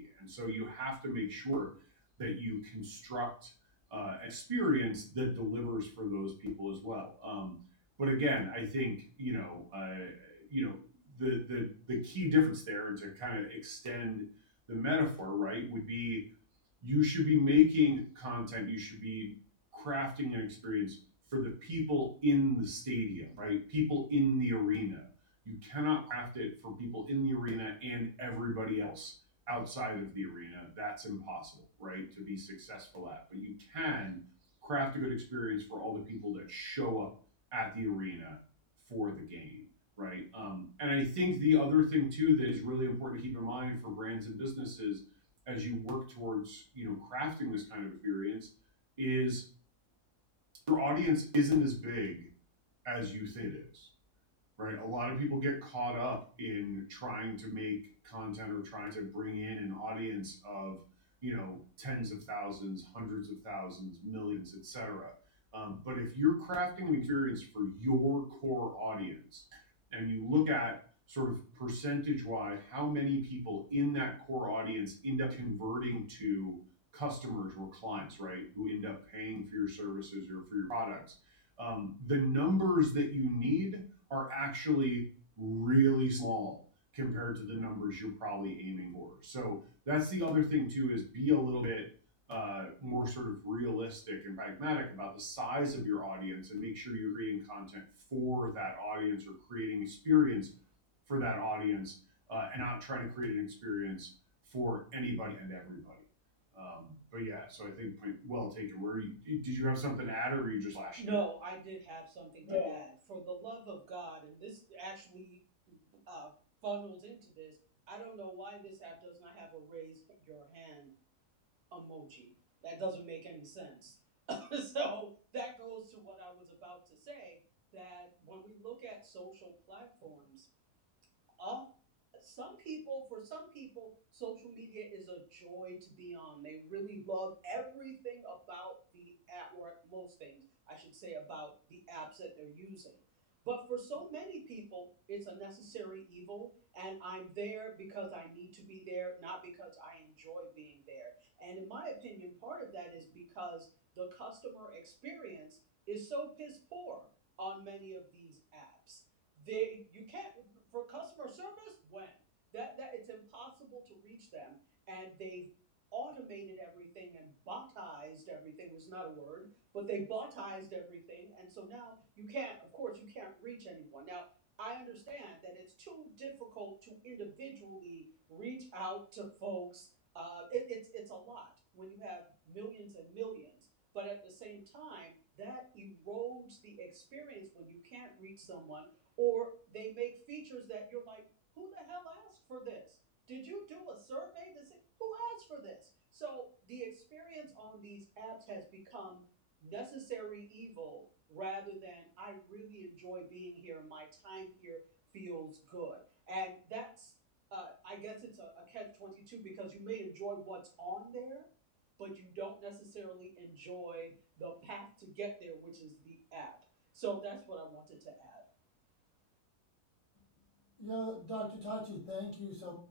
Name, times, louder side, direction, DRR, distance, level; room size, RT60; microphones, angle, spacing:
voice 1, 0.0-1.7 2.2-3.5 3.9-7.5 8.0-10.8 11.1-14.2 14.7-16.2 16.8-19.3 19.7-21.0 21.3-25.0 25.5-29.1 29.5-31.5 31.8-34.2 34.6-37.1 37.5-38.4 38.9-39.6 40.0-45.0 45.5-48.4 49.0-49.4 50.7-52.3 52.8-53.9 54.6-57.8 58.0-60.7 61.2-65.1 65.5-69.4 69.9-70.8 71.1-76.6 76.9-81.0 81.6-83.8 84.1-85.0 85.4-86.6 86.9-89.6 89.9-91.8 92.3-97.8 98.1-100.5 101.1-101.9 102.3-104.1 104.5-106.0 106.5-111.0 112.4-112.8, left 2 dB, 35° right, -1 dB, 0.5 m, -34 dB
voice 2, 111.0-115.4 115.7-115.8 116.1-116.3 116.6-117.5 117.9-120.0 120.3-120.9 121.7-122.3 122.6-123.9 124.3-125.1 125.3-127.4 127.7-130.5 131.4-131.6 132.2-133.9 134.1-142.9 143.4-151.1 151.4-153.7 154.0-155.5 155.9-157.1 157.4-159.0 159.4-162.1 162.5-164.6 164.9-165.5 165.9-169.5 169.7-174.2 174.6-179.9 180.1-183.6 183.9-188.9 189.2-191.2 191.6-193.0 193.3-195.8 196.1-199.2 199.6-204.8 205.1-206.0 206.3-207.1 207.5-211.4 212.0-214.1 214.4-216.6 216.9-218.4, right 4 dB, 80° right, 1 dB, 1.3 m, -44 dB
voice 3, 220.8-222.7, equal, 35° left, -6 dB, 0.6 m, -40 dB
3.0 x 2.8 x 2.4 m, 0.40 s
omnidirectional pair, 1.7 m